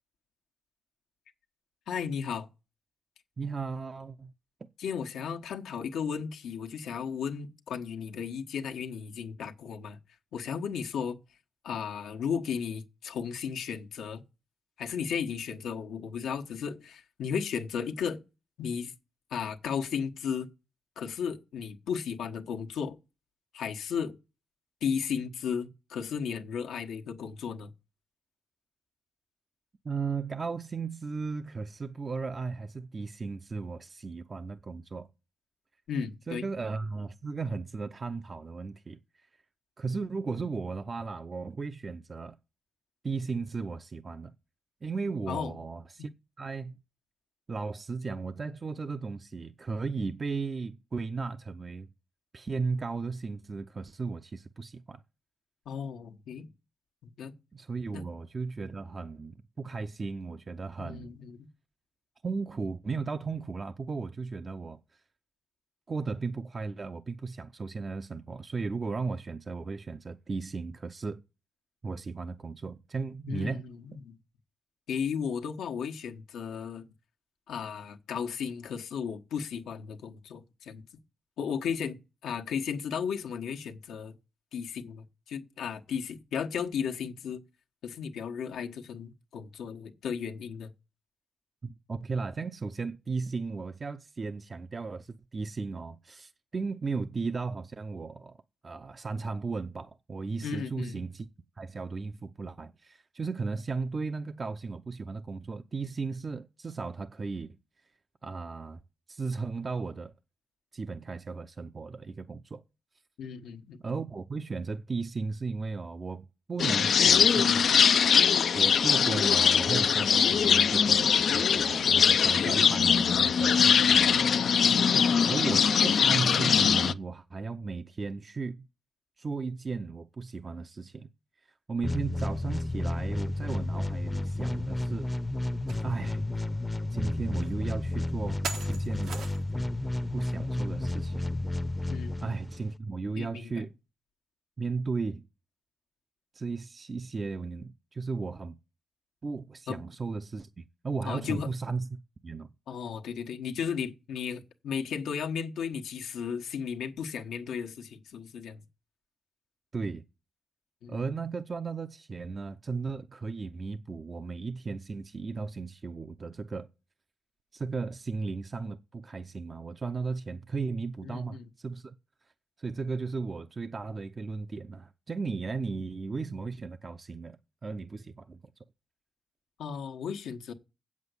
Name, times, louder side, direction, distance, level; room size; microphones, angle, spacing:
voice 1, 1.9-2.5 4.8-10.0 10.3-11.2 11.6-14.2 14.8-18.2 18.6-18.9 19.3-20.5 21.0-23.0 23.5-24.1 24.8-27.7 35.9-36.5 45.3-45.5 55.6-56.5 57.0-57.3 57.9-58.0 60.8-61.5 73.3-74.2 74.9-76.8 77.5-80.8 81.4-84.1 84.5-87.4 87.8-90.7 100.4-101.0 113.2-113.8 124.9-125.3 141.9-142.4 143.2-143.7 149.7-149.8 151.0-151.5 152.7-158.6 160.8-161.0 171.0-171.5 179.6-180.5, left 7 dB, 85° left, 1.2 m, -35 dB
voice 2, 3.4-4.3 29.8-35.1 36.3-39.0 39.8-42.4 43.0-44.3 44.8-46.8 47.5-51.9 52.3-55.0 57.5-61.1 62.2-64.8 65.9-71.2 71.8-73.6 91.6-98.4 98.6-101.3 101.6-107.6 108.2-108.8 109.1-110.1 110.7-112.6 113.8-117.9 118.5-124.3 125.3-128.7 129.2-131.1 131.7-135.1 135.8-136.2 136.9-139.3 140.1-141.3 142.2-143.7 144.6-145.3 146.3-148.6 149.2-152.5 159.7-160.0 160.9-166.7 167.5-171.9 172.6-178.4, right 4 dB, 45° right, 0.7 m, -35 dB
sound 1, 116.6-126.9, left 7 dB, 70° left, 0.5 m, -22 dB
sound 2, 131.8-142.8, left 2 dB, 15° left, 0.7 m, -32 dB
Glass scrape + Brick into glass, 135.7-135.8 136.3-136.4 137.4-137.5 138.4-139.6, right 5 dB, 80° right, 1.4 m, -38 dB
8.0 x 7.3 x 8.2 m
cardioid pair, 60°, 0 cm